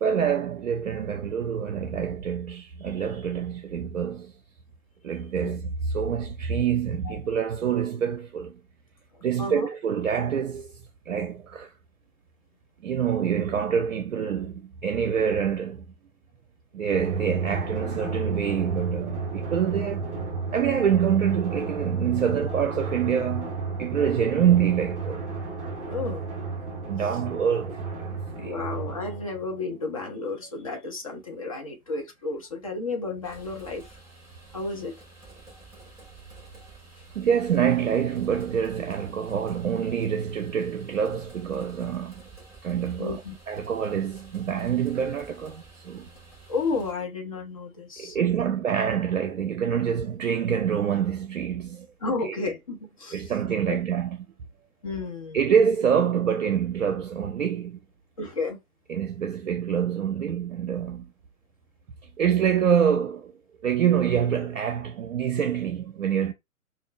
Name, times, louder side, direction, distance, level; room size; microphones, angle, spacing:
voice 1, 0.0-4.3 5.0-8.6 9.2-10.7 11.1-11.7 12.8-15.8 16.7-20.2 20.5-25.2 26.9-27.8 28.1-28.6 37.1-42.1 42.6-43.2 43.5-46.1 48.0-51.9 52.2-52.4 53.1-54.2 55.3-57.8 58.9-61.1 62.2-63.3 63.6-66.3, right 8 dB, 60° right, 0.6 m, -26 dB
Drum, 16.9-30.0, right 4 dB, 20° right, 1.9 m, -32 dB
voice 2, 25.9-26.3 28.4-34.0 34.5-35.0 43.0-43.4 46.5-48.2 48.5-48.6 52.0-53.2 53.7-53.8 54.8-55.4 58.2-58.6, left 3 dB, 25° left, 0.5 m, -32 dB
sound 1, 33.2-46.9, right 3 dB, 5° right, 1.6 m, -50 dB
3.5 x 2.3 x 2.4 m
figure-of-eight pair, 120°, 43 cm